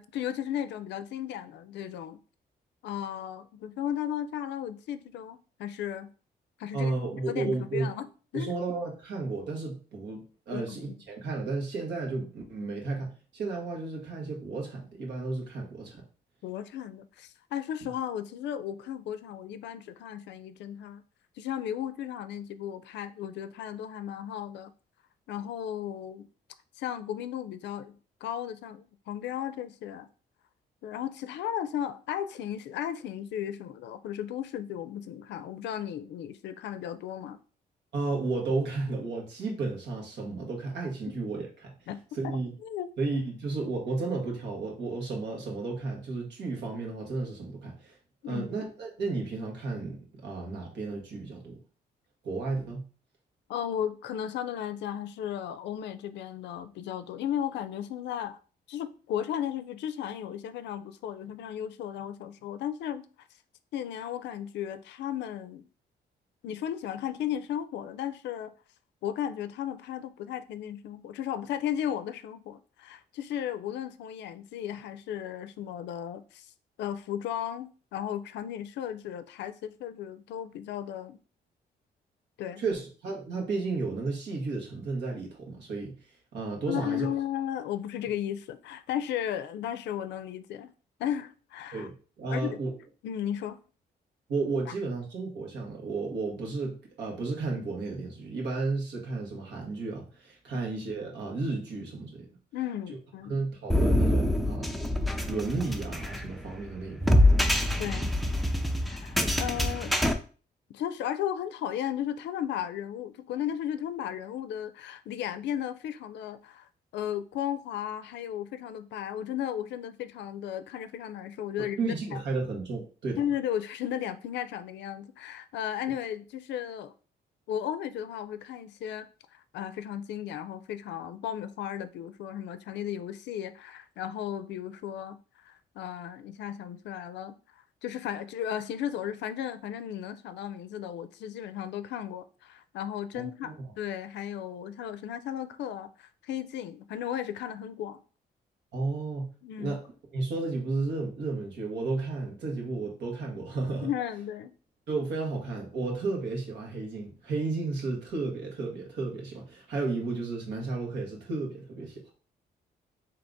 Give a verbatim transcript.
就尤其是那种比较经典的这种，呃，比如《生活大爆炸》《老友记》这种，还是还是这个呃，我有点我我我久远了。我《生活大爆炸》看过，但是不呃是以前看的，但是现在就嗯没太看。现在的话就是看一些国产的，一般都是看国产。国产的，哎，说实话，我其实我看国产，我一般只看悬疑侦探，就像迷雾剧场那几部，我拍，我觉得拍的都还蛮好的。然后像国民度比较高的，像《狂飙》这些，对，然后其他的像爱情爱情剧什么的，或者是都市剧，我不怎么看。我不知道你你是看的比较多吗？呃，我都看的，我基本上什么都看，爱情剧我也看，所以所以就是我我真的不挑，我我我什么什么都看，就是剧方面的话真的是什么都看。嗯、那嗯。那那你平常看啊、哪边的剧比较多？国外的呢？呃，我可能相对来讲还是欧美这边的比较多，因为我感觉现在就是国产电视剧之前有一些非常不错，有一些非常优秀的，在我小时候，但是这几年我感觉他们，你说你喜欢看贴近生活的，但是我感觉他们拍的都不太贴近生活，至少不太贴近我的生活，就是无论从演技还是什么的，呃，服装，然后场景设置、台词设置都比较的，对。确实，它它毕竟有那个戏剧的成分在里头嘛，所以呃多少还是要考啊，我不是这个意思，但是但是我能理解，对，而且，呃我嗯，你说，我我基本上生活向的，我我不是呃不是看国内的电视剧，一般是看什么韩剧啊，看一些啊、日剧什么之类的，就嗯嗯，他们讨论那种啊、伦理啊什么方面的内容。对，呃，确实，而且我很讨厌，就是他们把人物，就国内电视剧，他们把人物的脸变得非常的，呃，光滑，还有非常的白，我真的，我真的非常的看着非常难受，我觉得人的脸。滤镜开的很重，对的。对对对，我觉得人的脸不应该长那个样子。呃，anyway，就是我欧美剧的话，我会看一些呃非常经典，然后非常爆米花儿的，比如说什么《权力的游戏》，然后比如说，呃，一下想不出来了，就是反就是呃《行尸走日》，反正反正你能想到名字的，我其实基本上都看过。然后侦探，哦对，还有夏洛神探夏洛克、黑镜，反正我也是看的很广。哦，嗯那你说这几部是热热门剧，我都看，这几部我都看过，嗯，对。就非常好看。我特别喜欢《黑镜》，《黑镜》是特别特别特别喜欢，还有一部就是《神探夏洛克》也是特别特别喜欢。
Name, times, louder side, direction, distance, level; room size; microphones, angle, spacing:
voice 1, 0.0-2.2 2.8-6.1 6.6-6.9 7.3-8.1 8.3-8.5 10.5-11.0 12.6-12.7 16.4-21.0 21.4-24.7 25.3-26.3 26.8-28.0 28.2-30.1 30.8-37.4 41.9-42.9 48.2-48.4 53.5-58.4 58.7-63.0 63.7-65.7 66.4-68.5 69.0-76.5 76.8-81.2 82.4-82.6 86.7-90.7 91.0-91.9 92.3-92.6 93.0-93.6 94.7-94.8 102.5-103.4 107.8-108.1 108.9-109.9 110.7-122.2 123.2-126.9 127.5-137.4 137.8-148.0 149.4-149.8 153.8-154.5, left 10 dB, 90° left, 0.4 m, -35 dB
voice 2, 6.7-7.9 8.3-16.0 17.8-17.9 37.9-42.5 43.0-47.9 48.3-51.6 52.2-52.8 82.6-85.9 86.3-87.1 91.7-92.7 94.3-102.3 103.2-104.8 105.3-107.3 121.8-123.2 143.1-143.5 148.7-149.3 149.6-149.8 150.1-153.9 154.9-162.1, right 3 dB, 80° right, 1.4 m, -33 dB
sound 1, 103.7-110.1, left 1 dB, ahead, 0.4 m, -25 dB
3.5 x 2.8 x 3.9 m
cardioid pair, 105°, 18 cm